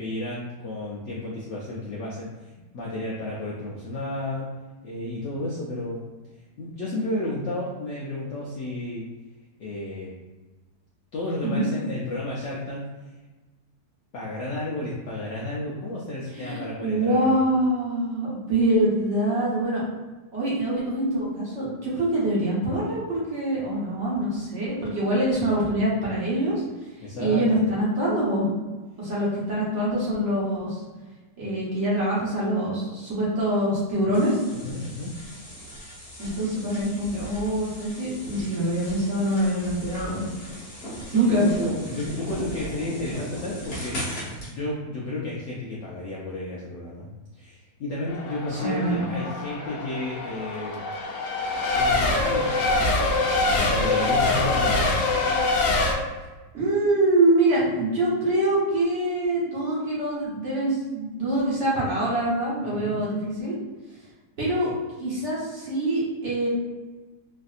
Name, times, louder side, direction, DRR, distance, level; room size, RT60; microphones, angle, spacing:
voice 1, 0.0-4.5 4.8-6.0 6.6-9.1 9.6-10.1 11.1-12.9 14.1-17.4 27.0-27.6 34.5-35.1 40.7-44.2 44.5-50.8 51.7-54.9 62.7-63.0, left 2 dB, 70° left, -5 dB, 0.7 m, -32 dB
voice 2, 16.3-19.8 20.3-26.5 27.2-28.5 29.0-30.8 31.4-34.4 36.2-40.3 41.1-41.5 48.5-49.1 56.5-63.5 64.4-64.7 65.0-66.5, right 1 dB, 50° right, -7 dB, 1.2 m, -24 dB
sound 1, 34.1-44.5, equal, 45° left, 0.9 m, -38 dB
Race car auto racing / Accelerating revving vroom / Mechanisms, 48.1-55.9, left 2 dB, 90° left, 1.2 m, -24 dB
3.3 x 2.6 x 2.4 m, 1.2 s
omnidirectional pair, 1.7 m